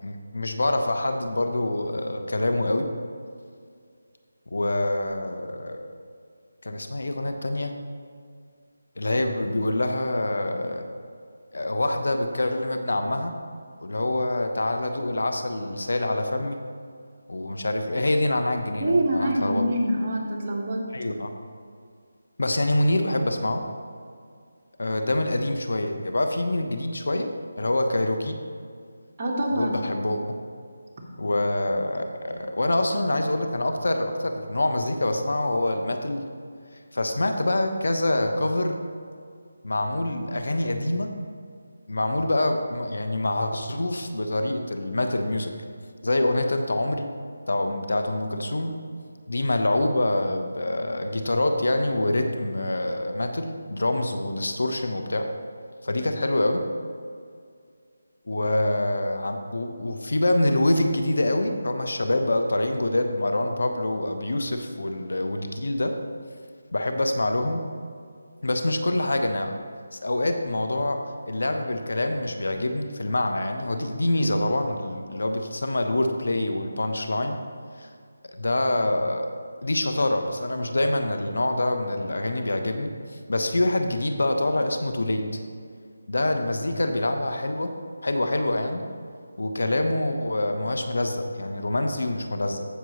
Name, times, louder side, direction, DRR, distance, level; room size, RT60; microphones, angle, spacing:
voice 1, 0.0-2.9 4.5-5.9 6.6-7.7 9.0-10.9 11.5-13.3 13.8-16.6 17.3-19.7 20.9-21.3 22.4-23.6 24.8-27.3 27.6-28.4 29.5-30.2 31.2-36.2 36.9-38.8 39.6-41.1 41.9-45.5 46.0-47.1 47.5-48.7 49.3-55.3 55.8-56.6 58.3-65.9 66.7-67.6 68.4-69.5 69.9-77.4 77.8-77.9 78.3-79.3 79.6-85.2 86.1-87.7 88.0-88.8 89.4-92.7, left 1 dB, 75° left, 5 dB, 1.0 m, -25 dB
voice 2, 18.8-20.8 29.2-29.8, right 1 dB, 35° right, -3 dB, 1.6 m, -25 dB
15.0 x 6.1 x 3.2 m, 2.2 s
figure-of-eight pair, 170°, 0 cm